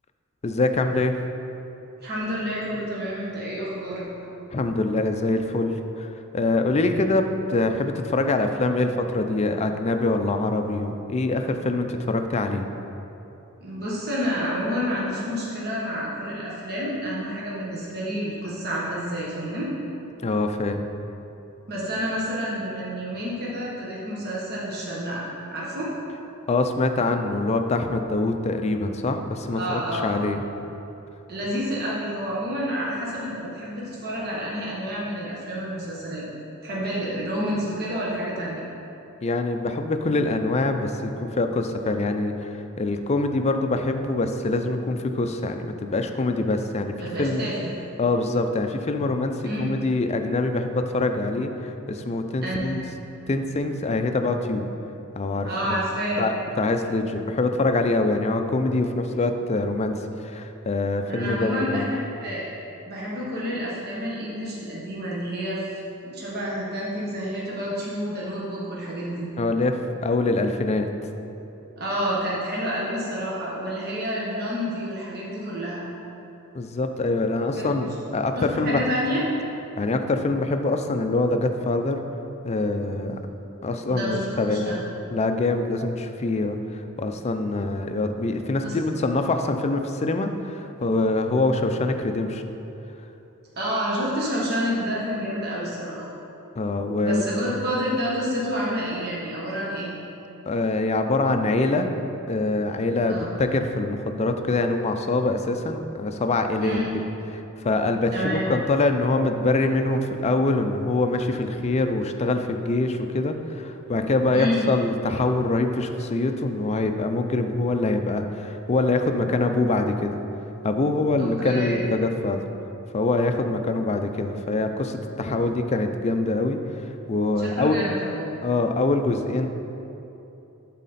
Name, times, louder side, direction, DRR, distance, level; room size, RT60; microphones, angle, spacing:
voice 1, 0.4-1.1 4.5-5.7 6.0-12.7 20.2-20.8 26.5-30.4 39.2-42.5 42.8-46.9 47.2-47.5 48.0-52.8 53.3-54.7 55.1-55.8 56.2-59.9 60.2-61.9 69.4-70.9 76.5-77.9 78.1-78.8 79.8-82.0 82.4-83.2 83.6-84.8 85.1-92.4 96.6-97.2 100.5-101.9 102.3-106.8 107.6-120.2 120.6-122.4 122.9-126.6 127.1-127.8 128.4-129.5, left 2 dB, 30° left, 6 dB, 0.4 m, -24 dB
voice 2, 2.0-4.1 13.6-19.7 21.7-25.9 29.5-30.2 31.3-36.2 36.6-38.6 47.0-47.7 49.4-49.7 52.4-52.8 55.4-56.3 61.1-61.8 62.2-62.4 62.9-65.6 66.0-69.3 71.8-75.9 77.6-77.7 78.3-79.2 83.9-84.8 88.6-88.7 93.6-96.1 97.0-99.9 103.1-103.3 106.6-106.9 108.1-108.5 114.3-114.7 121.2-121.8 127.4-128.4, equal, 50° right, -6 dB, 1.3 m, -29 dB
11.5 x 4.2 x 4.1 m, 3.0 s
head